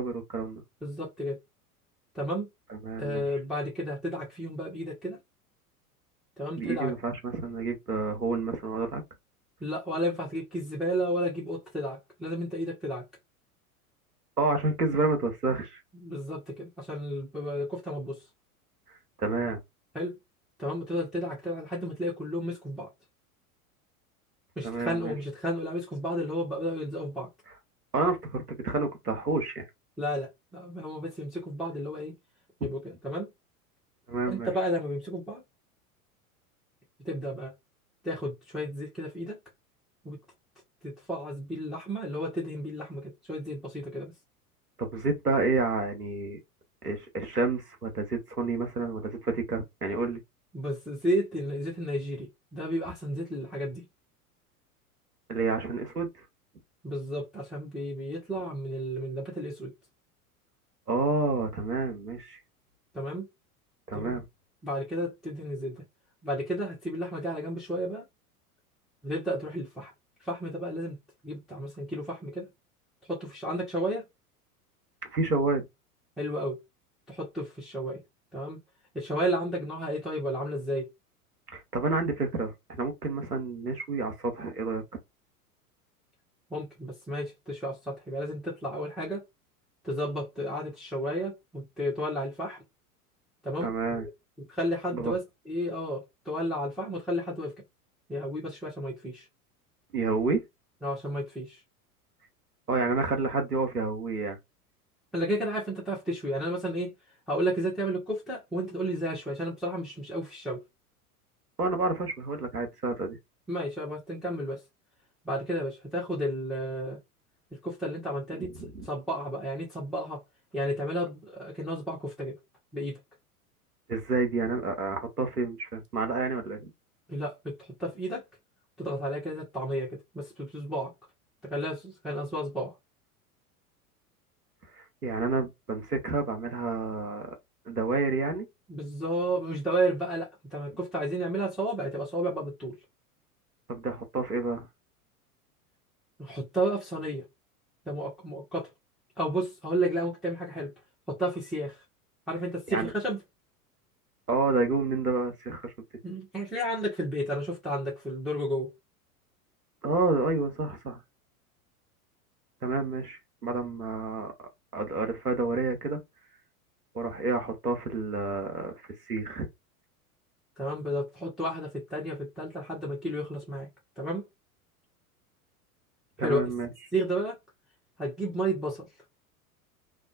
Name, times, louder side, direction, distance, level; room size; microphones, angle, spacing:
voice 1, 0.0-0.6 2.7-3.2 6.6-9.0 14.4-15.8 19.2-19.6 24.6-25.2 27.9-29.6 34.1-34.5 44.8-46.4 46.8-50.2 55.3-56.1 60.9-62.4 63.9-64.2 75.0-75.7 81.5-85.0 93.6-94.1 94.9-95.1 99.9-100.4 102.7-104.4 111.6-113.2 118.4-118.9 123.9-126.7 134.7-137.3 137.7-138.5 143.7-144.7 152.7-152.9 154.3-155.7 159.8-161.0 162.6-166.0 166.9-168.7 169.1-169.5 176.2-176.7, right 3 dB, 90° right, 0.8 m, -29 dB
voice 2, 0.8-1.4 2.1-2.5 3.0-5.2 6.4-6.9 9.6-13.0 15.9-18.2 19.9-20.2 20.6-22.9 24.6-27.3 30.0-32.1 32.6-33.3 34.3-35.4 37.0-37.5 38.0-39.4 40.0-40.2 40.8-44.1 50.5-53.8 56.8-59.7 62.9-63.3 63.9-64.2 64.6-65.8 66.2-68.0 69.0-69.9 70.2-71.0 71.2-72.5 73.1-74.0 76.2-76.6 77.1-78.0 78.3-78.6 78.9-80.9 86.5-89.2 89.8-92.6 93.4-94.1 94.5-97.5 98.1-99.3 100.8-101.6 105.1-106.9 107.3-110.6 113.5-114.6 115.2-117.0 117.6-120.2 120.5-122.4 122.7-123.0 127.1-128.2 128.8-130.9 131.4-132.7 138.7-142.7 146.2-147.2 147.9-148.7 149.2-150.7 151.1-151.8 152.3-153.2 156.0-158.7 170.6-173.7 174.0-174.3 176.2-176.5 176.9-177.4 178.0-178.9, equal, ahead, 0.7 m, -32 dB
2.5 x 2.2 x 2.4 m
figure-of-eight pair, 85°, 45 cm